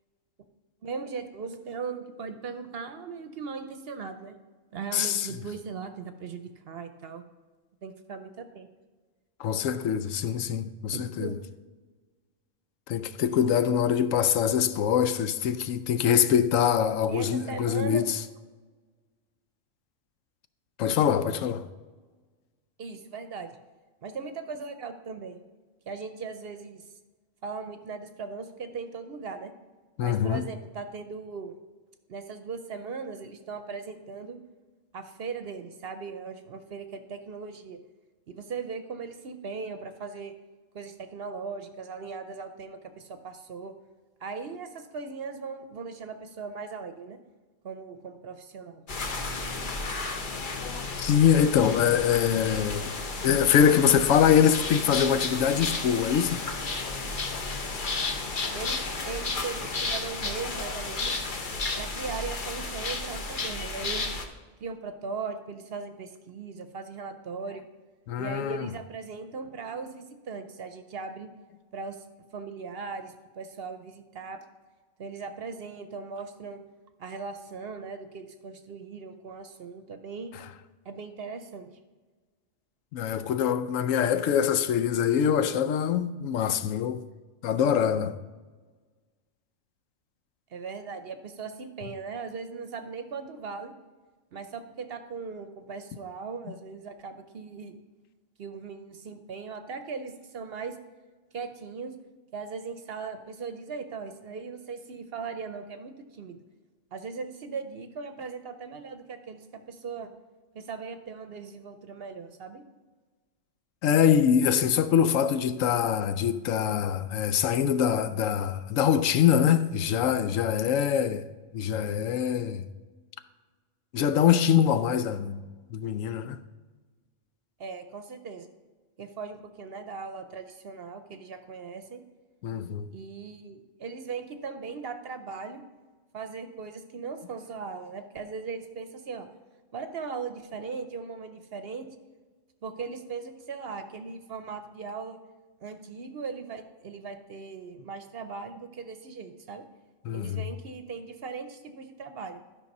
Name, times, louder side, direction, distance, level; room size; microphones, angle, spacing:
voice 1, 0.8-4.3 4.7-7.2 7.8-8.7 10.9-11.4 17.1-18.0 22.8-23.6 24.0-25.4 25.9-26.8 27.4-29.5 30.0-31.5 32.1-34.4 34.9-37.8 38.3-40.3 40.7-43.7 44.2-47.2 47.6-48.8 58.5-61.2 61.8-64.2 64.6-67.6 68.2-71.3 71.7-72.0 72.3-74.4 75.0-76.6 77.0-80.3 80.8-81.7 90.5-93.7 94.3-97.8 98.4-100.8 101.3-101.9 102.3-106.4 106.9-110.1 110.5-112.6 127.6-128.5 129.0-132.0 132.9-135.6 136.1-139.3 139.7-141.9 142.6-145.2 145.6-149.6 150.1-152.4, right 5 dB, 55° right, 0.8 m, -38 dB
voice 2, 4.9-5.3 9.4-11.3 12.9-18.2 20.8-21.7 30.0-30.5 50.4-52.9 53.2-56.5 68.1-68.7 82.9-87.0 87.4-88.1 113.8-121.2 121.5-122.6 123.9-125.4 125.7-126.4 132.4-132.9 150.0-150.4, left 8 dB, 80° left, 1.0 m, -24 dB
sound 1, 48.9-64.3, left 3 dB, 45° left, 0.9 m, -33 dB
12.5 x 5.3 x 5.3 m
omnidirectional pair, 1.3 m